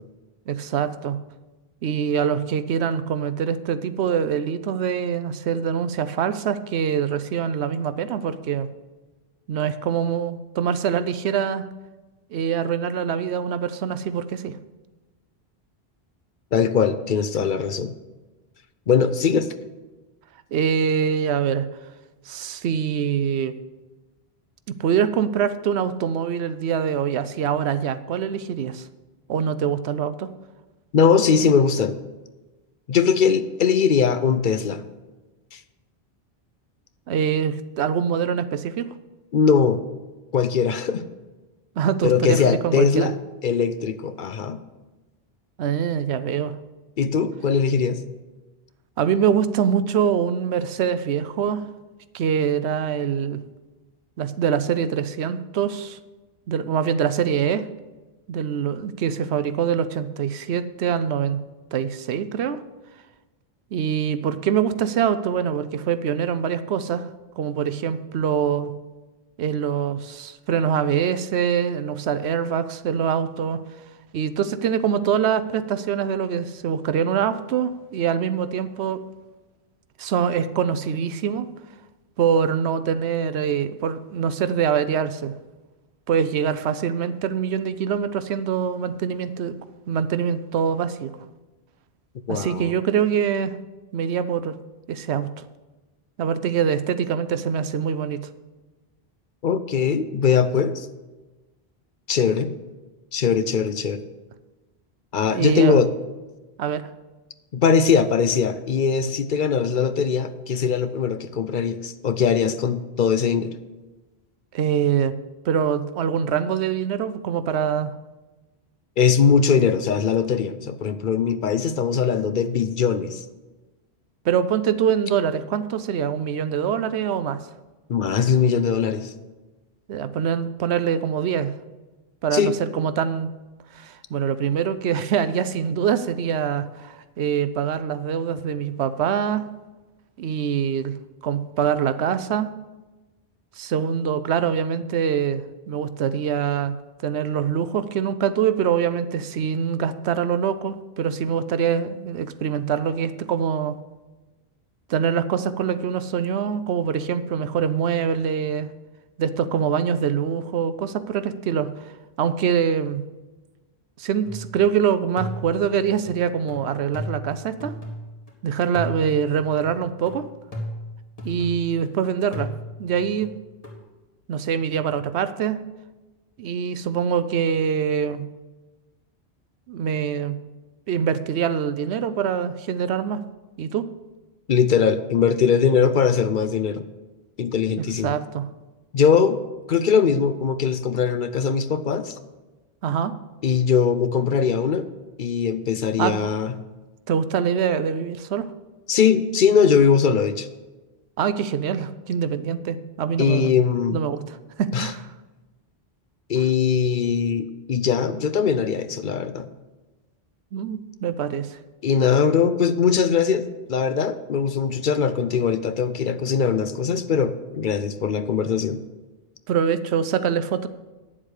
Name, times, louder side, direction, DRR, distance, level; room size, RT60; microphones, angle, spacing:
voice 1, 0.5-1.2 1.8-8.7 9.5-11.6 12.3-14.5 20.5-21.7 22.3-23.5 24.8-28.9 29.3-30.3 37.1-38.9 41.8-43.1 45.6-46.6 49.0-51.7 52.1-53.4 54.2-56.0 56.5-57.7 58.3-61.4 61.7-62.6 63.7-67.1 67.4-68.7 69.4-73.6 74.1-79.0 80.0-81.5 82.2-85.3 86.1-89.6 89.9-91.1 92.3-93.5 93.9-94.6 94.9-95.3 96.2-98.3 105.3-105.8 106.6-106.8 114.5-115.1 115.4-117.9 124.2-127.4 129.9-131.5 132.2-133.3 133.7-139.5 140.2-140.9 141.2-142.5 143.6-146.8 147.0-153.8 154.9-158.7 159.2-161.7 162.2-163.0 164.0-167.8 168.4-170.3 171.2-172.5 172.8-173.3 174.3-175.6 176.4-178.3 179.7-180.4 180.9-183.2 183.6-183.9 187.8-188.5 192.8-193.1 196.0-196.1 197.1-198.5 201.2-203.6 203.9-205.1 210.5-211.6 219.5-220.7, right 8 dB, 90° right, 14 dB, 0.9 m, -24 dB
voice 2, 16.5-17.9 18.9-19.5 30.9-32.0 32.9-34.8 35.5-35.6 39.3-39.8 40.3-41.0 42.0-43.1 43.4-44.6 47.0-48.0 92.3-92.7 99.4-100.9 102.1-102.5 103.1-104.0 105.1-105.9 107.5-113.5 119.0-123.2 127.9-129.1 132.3-132.6 184.5-186.8 187.4-188.2 188.9-189.4 189.7-192.2 193.4-194.9 195.2-196.5 198.9-200.5 203.2-204.0 204.7-204.9 206.3-209.5 211.8-213.4 213.7-218.8, left 6 dB, 55° left, 12 dB, 0.7 m, -21 dB
sound 1, 164.2-164.7 165.2-168.3 168.7-171.9 172.3-173.8, equal, 35° left, 1.9 m, -36 dB
9.8 x 7.4 x 6.4 m, 1.2 s
omnidirectional pair, 1.1 m